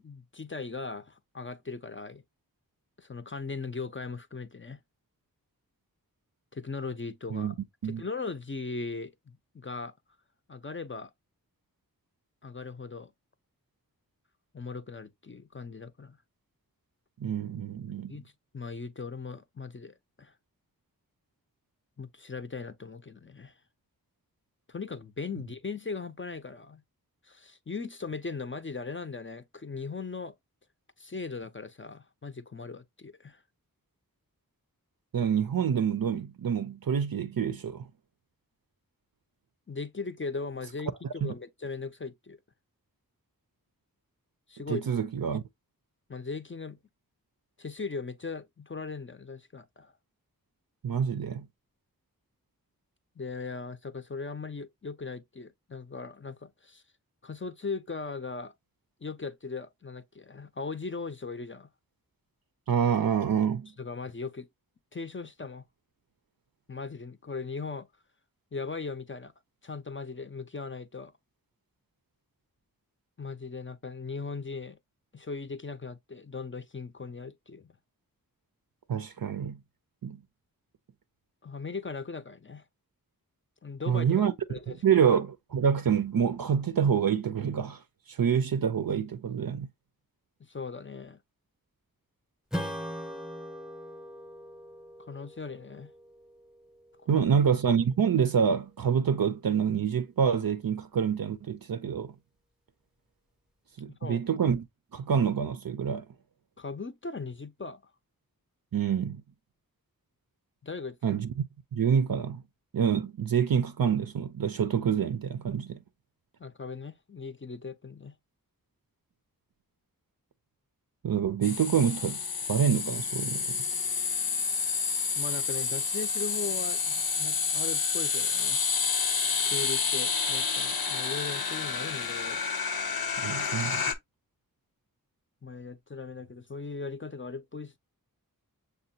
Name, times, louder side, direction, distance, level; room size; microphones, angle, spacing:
voice 1, 0.0-2.2 3.0-4.8 6.5-7.5 7.8-9.9 10.5-11.1 12.4-13.1 14.5-16.2 18.1-20.3 22.0-23.5 24.7-26.8 27.2-30.4 31.0-33.4 39.7-42.4 44.5-45.0 46.1-46.8 47.6-49.9 53.2-56.8 57.2-58.5 59.0-61.7 63.8-64.5 64.9-65.6 66.7-67.9 68.5-69.3 69.6-71.1 73.2-74.8 75.1-77.7 81.4-82.6 83.6-84.2 84.5-84.8 90.4-91.2 95.0-95.9 97.0-97.4 104.0-104.2 106.6-107.9 110.6-111.2 116.4-118.2 124.9-128.7 129.5-132.4 135.4-137.8, left 4 dB, 35° left, 0.5 m, -39 dB
voice 2, 17.2-18.1 35.1-37.9 41.2-41.3 44.7-45.4 50.8-51.5 62.7-63.7 78.9-79.6 80.0-80.2 83.9-84.3 84.8-87.8 88.1-89.7 97.1-102.1 103.8-104.6 104.9-106.0 108.7-109.2 111.0-111.3 111.7-112.4 112.7-115.8 121.0-122.2 122.5-123.6 133.2-133.8, right 7 dB, 70° right, 0.5 m, -27 dB
Strum, 92.5-97.4, equal, ahead, 0.7 m, -40 dB
Metal Ghost, 121.4-133.9, left 5 dB, 75° left, 0.7 m, -29 dB
6.6 x 2.2 x 2.7 m
wide cardioid pair, 40°, 36 cm